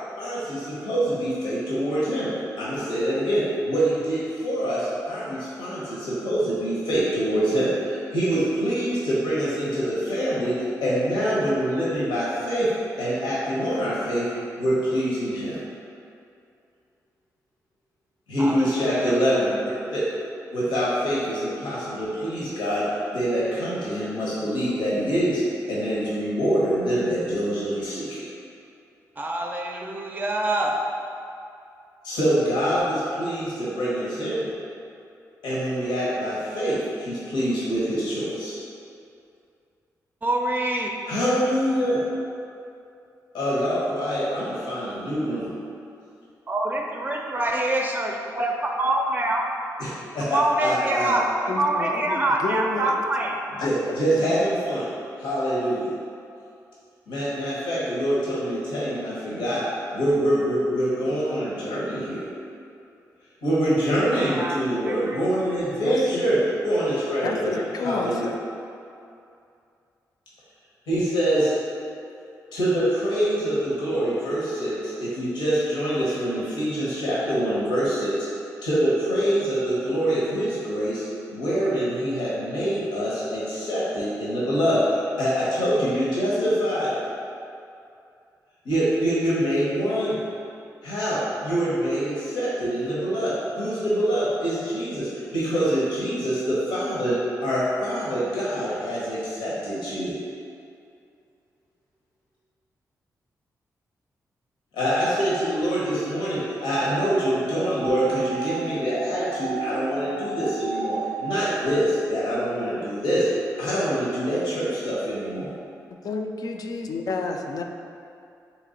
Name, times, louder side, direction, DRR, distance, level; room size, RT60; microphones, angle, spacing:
voice 1, 0.1-2.3 2.6-12.7 13.0-14.3 14.6-15.6 18.3-19.5 19.9-20.0 20.5-25.4 25.7-28.3 32.0-34.5 35.4-38.5 41.0-42.0 43.3-45.4 49.8-50.3 50.6-51.2 53.6-54.9 55.2-55.9 57.1-59.6 59.9-62.2 63.4-68.3 70.9-71.6 72.5-78.3 78.6-81.0 81.3-86.9 88.6-90.2 90.8-97.2 97.4-100.1 104.7-115.5, equal, 85° left, -7 dB, 0.9 m, -25 dB
voice 2, 18.4-19.1 29.2-30.8 40.2-40.9 46.5-49.4 50.2-53.4 64.1-64.6 64.9-65.2, right 1 dB, 25° right, 1 dB, 0.4 m, -25 dB
voice 3, 51.5-53.0 53.6-54.2 65.8-66.2 67.2-68.4 116.0-117.6, left 3 dB, 60° left, 4 dB, 0.4 m, -30 dB
sound 1, 106.7-111.8, right 4 dB, 90° right, 0.4 m, -32 dB
3.3 x 3.1 x 3.7 m, 2.5 s
supercardioid pair, 50°, 7 cm